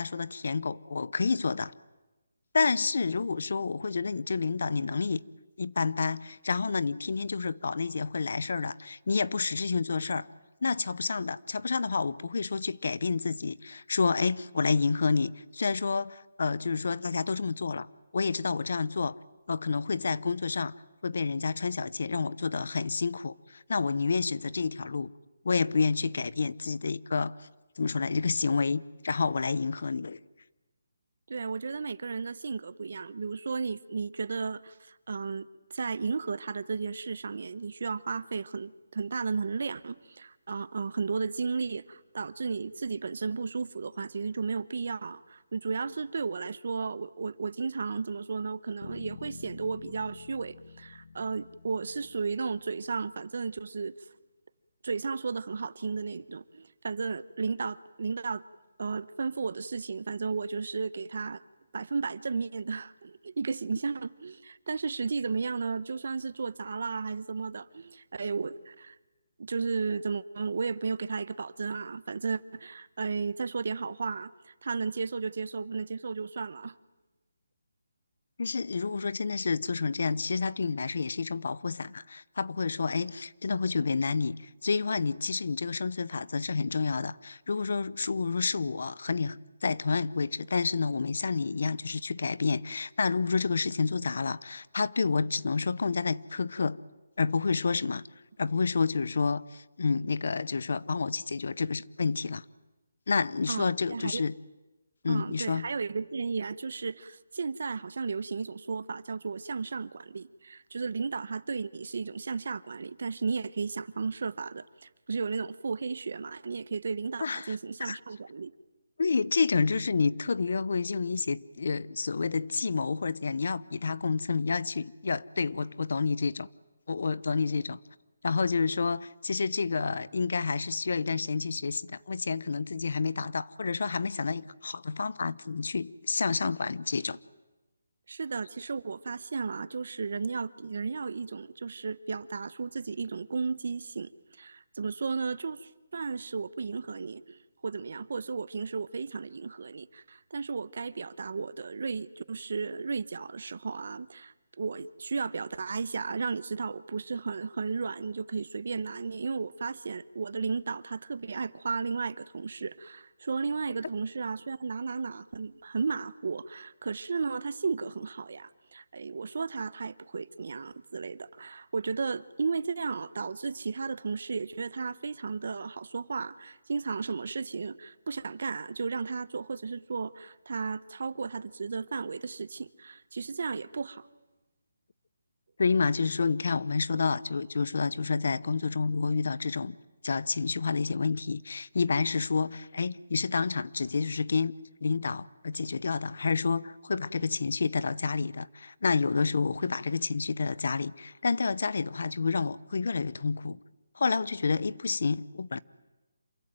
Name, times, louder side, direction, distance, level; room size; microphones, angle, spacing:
voice 1, 0.0-1.7 2.5-5.2 5.6-10.3 10.6-17.9 18.1-19.2 19.5-20.7 21.0-25.1 25.4-27.3 27.8-30.2 78.4-96.8 97.2-98.0 98.4-102.4 103.1-104.3 105.0-105.7 117.2-118.0 119.0-126.5 126.9-127.8 128.2-137.2 185.6-189.8 190.0-194.5 194.8-203.6 203.9-205.6, left 4 dB, 55° left, 0.8 m, -29 dB
voice 2, 31.3-53.9 54.8-58.4 58.8-61.4 61.7-69.0 69.4-74.3 74.6-76.7 103.5-104.2 105.1-118.5 138.1-144.1 144.4-184.1, right 4 dB, 55° right, 1.0 m, -34 dB
sound 1, 48.8-53.2, left 4 dB, 85° left, 1.1 m, -48 dB
27.5 x 22.0 x 9.1 m
hypercardioid pair, 170°, 0 cm